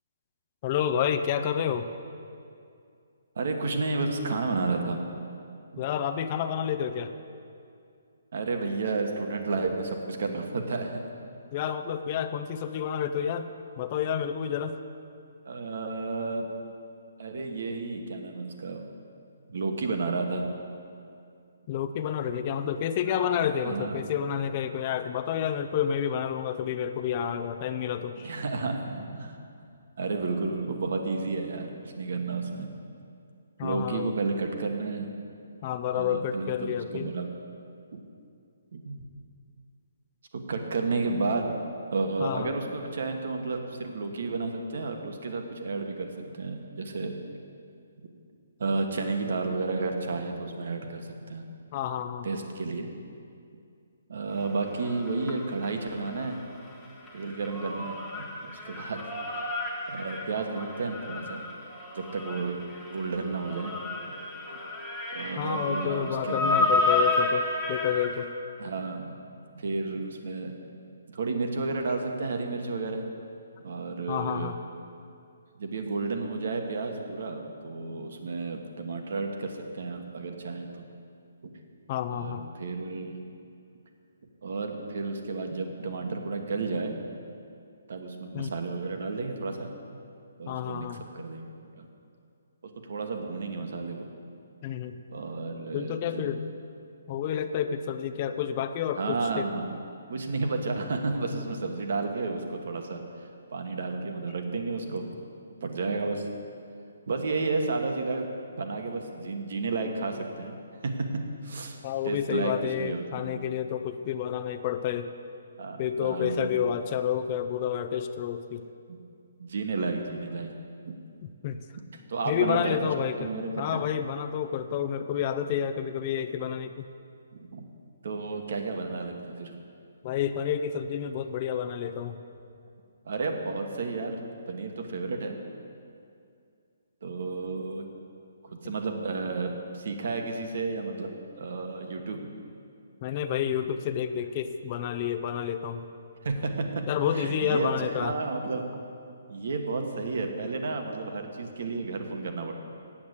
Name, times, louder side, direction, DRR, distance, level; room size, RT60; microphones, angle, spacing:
voice 1, 0.6-1.9 5.8-7.1 11.5-13.5 13.8-14.8 21.7-28.3 33.6-34.1 35.6-37.1 42.2-42.5 51.7-52.3 65.4-68.3 74.1-74.5 81.9-82.4 88.3-88.5 90.5-91.0 94.6-95.0 95.7-96.6 97.1-99.5 111.8-115.1 115.8-118.6 121.4-121.6 122.3-123.3 123.6-126.9 130.0-132.2 138.6-138.7 143.0-145.8 146.9-148.1, left 9 dB, 30° left, 8 dB, 0.5 m, -29 dB
voice 2, 3.3-5.0 8.3-11.0 15.4-16.5 17.2-18.8 19.5-20.4 23.6-24.0 28.2-29.4 29.7-32.7 33.6-35.1 35.9-37.3 37.9-38.0 38.7-39.0 40.5-41.6 41.9-47.1 48.6-51.4 52.2-52.9 54.1-56.4 57.1-58.0 58.4-59.0 59.3-59.5 59.9-61.4 61.9-62.6 62.9-63.7 65.1-66.7 68.6-69.2 69.5-70.5 71.1-73.0 73.6-74.5 74.8-74.9 75.6-80.8 81.4-81.5 82.1-83.2 84.4-86.9 87.9-89.7 90.4-91.5 91.7-91.9 92.6-94.1 95.1-96.3 99.0-99.7 100.1-105.0 105.6-106.3 107.1-108.3 108.6-110.5 110.8-111.8 112.0-113.4 115.6-116.5 118.9-119.0 119.4-120.5 120.8-121.0 121.9-122.9 123.2-123.8 127.3-127.6 128.0-129.5 133.0-134.2 134.5-135.4 137.0-137.9 138.4-142.3 146.2-146.9 147.1-148.6 149.3-152.5, right 3 dB, 60° right, 4 dB, 1.2 m, -32 dB
sound 1, 54.4-56.4 56.7-68.2, left 2 dB, ahead, 1.2 m, -31 dB
8.6 x 7.2 x 8.0 m, 2.4 s
hypercardioid pair, 160°, 0 cm